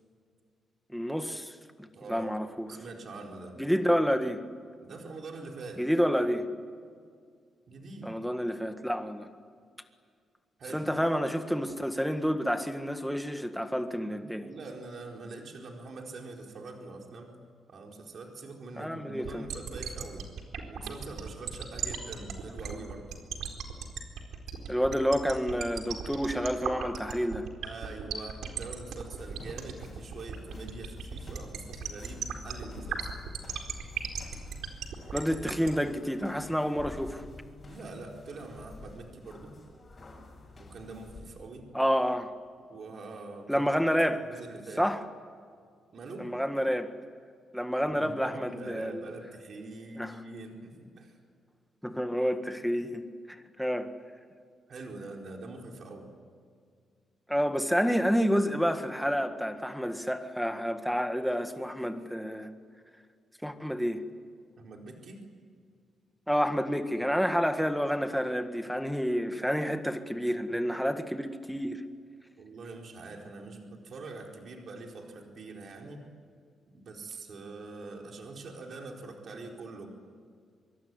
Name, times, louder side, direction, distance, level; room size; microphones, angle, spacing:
voice 1, 0.9-2.7 3.6-4.5 5.8-6.5 8.0-9.3 10.7-14.5 18.8-19.5 24.7-27.5 35.1-37.2 41.7-42.3 43.5-44.3 44.8-45.0 46.2-46.9 47.5-49.0 50.0-50.2 51.8-53.0 53.3-53.9 57.3-62.5 63.4-64.0 66.3-71.8, equal, ahead, 1.7 m, -29 dB
voice 2, 1.9-2.3 2.6-3.6 4.8-5.8 7.7-8.1 10.6-10.9 14.4-17.4 17.7-20.3 20.7-23.1 27.6-33.1 37.7-39.5 40.6-41.7 42.7-43.7 44.1-44.8 45.9-46.3 47.8-51.2 54.7-56.1 64.6-65.3 72.4-76.0 76.7-79.9, right 3 dB, 50° right, 4.5 m, -44 dB
sound 1, 19.2-35.7, right 8 dB, 80° right, 4.2 m, -36 dB
sound 2, 29.2-41.2, left 3 dB, 25° left, 7.4 m, -48 dB
25.0 x 24.0 x 9.8 m
cardioid pair, 145°, 0 cm